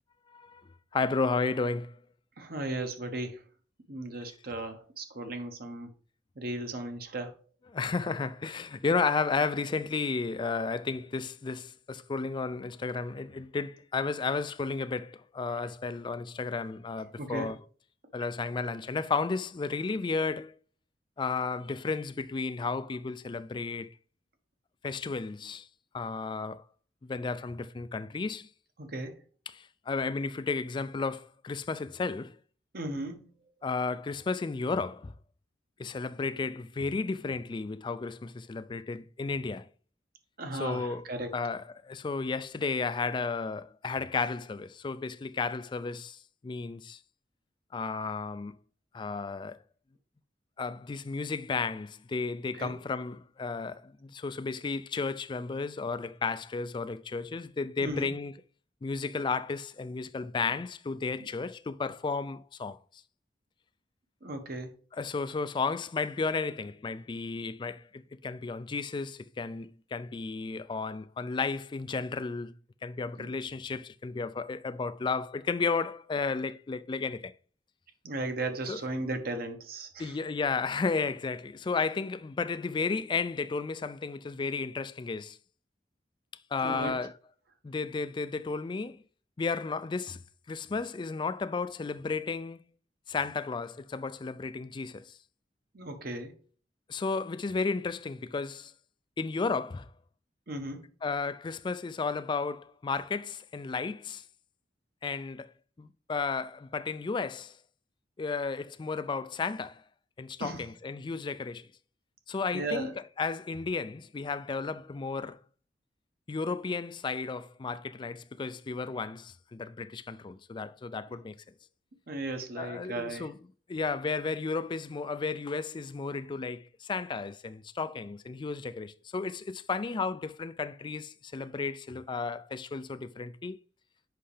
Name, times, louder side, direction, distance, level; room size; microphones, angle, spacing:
voice 1, 0.3-0.6 0.9-2.0 7.7-17.6 18.1-20.6 21.2-23.9 24.8-25.7 25.9-26.6 27.0-28.5 29.5-32.4 33.6-35.1 35.8-39.7 40.5-41.0 41.3-47.0 47.7-48.6 48.9-49.6 50.6-58.3 58.8-62.8 65.0-72.6 72.8-77.3 78.7-78.8 80.0-85.4 86.5-87.1 87.6-89.0 89.4-90.2 90.5-92.7 93.1-95.2 96.9-98.7 99.2-99.9 101.0-104.2 105.0-105.5 105.8-107.6 108.2-109.8 110.2-111.7 112.3-115.4 116.3-121.3 122.6-123.4 123.7-133.6, left 4 dB, 25° left, 0.3 m, -33 dB
voice 2, 2.4-3.4 3.9-5.9 6.4-7.4 17.2-17.5 28.8-29.2 32.7-33.3 40.4-41.3 52.6-52.7 57.8-58.1 64.2-64.8 73.2-73.3 78.0-80.2 86.6-86.9 95.7-96.4 100.5-100.9 110.4-110.7 112.5-112.9 122.1-123.3, right 2 dB, 55° right, 1.1 m, -36 dB
7.6 x 5.6 x 3.4 m
head